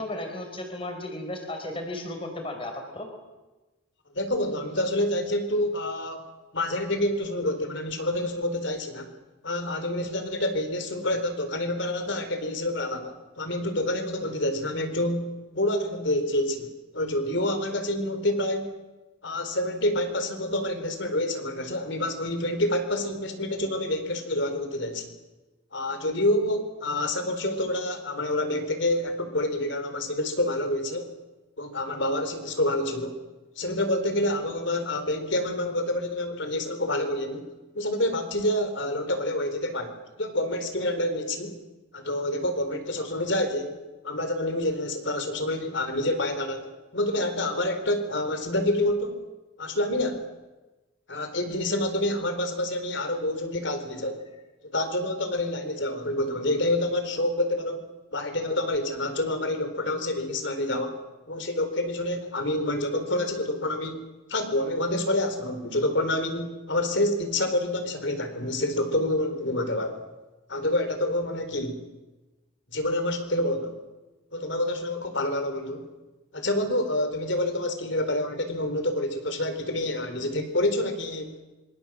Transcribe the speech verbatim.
হবে নাকি হচ্ছে তোমার যে ইনভেস্ট আছে এটা দিয়ে শুরু করতে পারবে আপাতত? দেখো বন্ধু, আমি তো আসলে চাইছি একটু মাঝারি থেকে একটু শুরু করতে, মানে আমি ছোট থেকে শুরু করতে চাইছি না। তুমি নিশ্চয়ই জানো একটা বিজনেস শুরু করে তার দোকানের ব্যাপার আলাদা, একটা বিজনেসের ব্যাপার আলাদা। তো আমি একটু দোকানের কথা বলতে চাইছি না, আমি একটু বড় আগে করতে চেয়েছি। তো যদিও আমার কাছে এই মুহূর্তে প্রায় সেভেন্টি ফাইভ পার্সেন্ট মতো আমার ইনভেস্টমেন্ট রয়েছে আমার কাছে, আমি বাস ওই টোয়েন্টি ফাইভ পার্সেন্ট ইনভেস্টমেন্টের জন্য আমি ব্যাংকের সঙ্গে যোগাযোগ করতে চাইছি। যদিও আশা করছি তোমরা মানে ওরা ব্যাংক থেকে অ্যাপ্রুভ করে দিবে, কারণ আমার সিবিল স্কোর ভালো রয়েছে এবং আমার বাবারও সিবিল স্কোর ভালো ছিল। সেক্ষেত্রে বলতে গেলে এবং আমার ব্যাংকে আমার মানে বলতে পারি আমি ট্রানজাকশন খুব ভালো করি আমি, তো সেক্ষেত্রে ভাবছি যে লোনটা ভালো হয়ে যেতে পারে। তো গভর্নমেন্ট স্কিমের আন্ডারে নিচ্ছি। তো দেখো গভর্নমেন্ট তো সবসময় যায় যে আমরা যারা নিউ জেনারেশন তারা সবসময় নিজের পায়ে দাঁড়ায়। এবং তুমি একটা আমার একটা আমার সিদ্ধান্ত কি বলতো, আসলে আমি না এই জিনিসের মাধ্যমে আমার পাশাপাশি আমি আরো বহুজনকে কাজ দিতে চাই। তো তার জন্য তো আমার এই লাইনে যাওয়া হবে বলতে পারবো, এটাই হয়তো আমার শখ বলতে পারো, বা এটাই হয়তো আমার ইচ্ছা। তার জন্য আমার এই লক্ষ্যটা হচ্ছে বিজনেস লাইনে যাওয়া, এবং সেই লক্ষ্যের পিছনে আমি মানে যতক্ষণ আছি ততক্ষণ আমি থাকবো, আমি আমাদের সরে আসবো যতক্ষণ না আমি আমার শেষ ইচ্ছা পর্যন্ত আমি সেখানেই থাকবো, শেষ লক্ষ্য বলতে পারবো। আর দেখো এটা তো মানে কি জীবনে আমার সব থেকে বড় লক্ষ্য। তো তোমার কথা শুনে আমার খুব ভালো লাগলো বন্ধু। আচ্ছা বন্ধু, তুমি যে বলে তোমার স্কিলের ব্যাপারে অনেকটা তুমি উন্নত করেছো, তো সেটা কি তুমি নিজে থেকে করেছো নাকি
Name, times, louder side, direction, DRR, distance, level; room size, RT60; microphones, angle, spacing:
voice 1, 0.0-3.1, left 1 dB, 25° left, 4 dB, 4.9 m, -34 dB
voice 2, 4.1-6.2 6.5-9.1 9.4-15.3 15.5-16.7 16.9-18.7 19.2-25.1 25.7-31.1 31.6-33.2 33.6-37.5 37.7-41.6 41.9-49.2 49.6-50.3 51.1-54.2 54.7-57.9 58.1-61.0 61.3-64.0 64.3-70.0 70.5-71.8 72.7-73.8 74.3-75.9 76.3-81.4, left 1 dB, 60° left, 8 dB, 4.2 m, -27 dB
26.5 x 25.0 x 7.6 m, 1.1 s
head